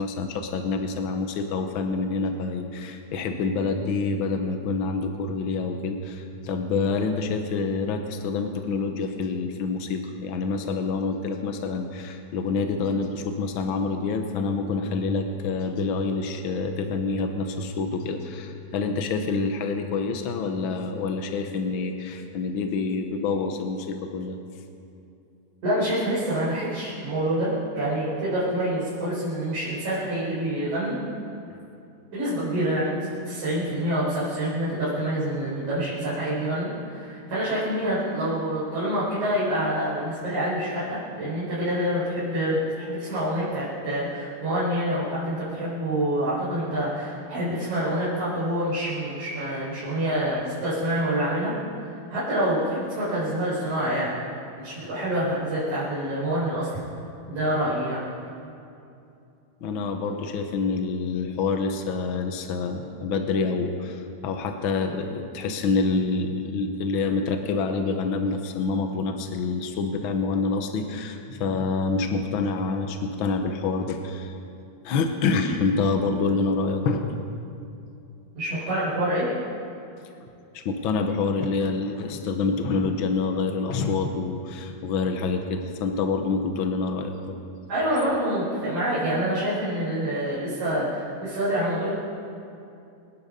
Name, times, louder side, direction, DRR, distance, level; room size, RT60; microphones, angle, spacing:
voice 1, 0.0-24.4 59.6-74.3 74.8-77.2 80.5-87.4, left 4 dB, 75° left, 5 dB, 1.1 m, -27 dB
voice 2, 25.6-31.0 32.1-51.5 51.8-54.2 54.6-56.8 57.3-58.0 78.4-79.3 87.7-91.9, right 1 dB, 70° right, -11 dB, 6.2 m, -27 dB
26.5 x 10.0 x 5.3 m, 2.7 s
omnidirectional pair, 3.5 m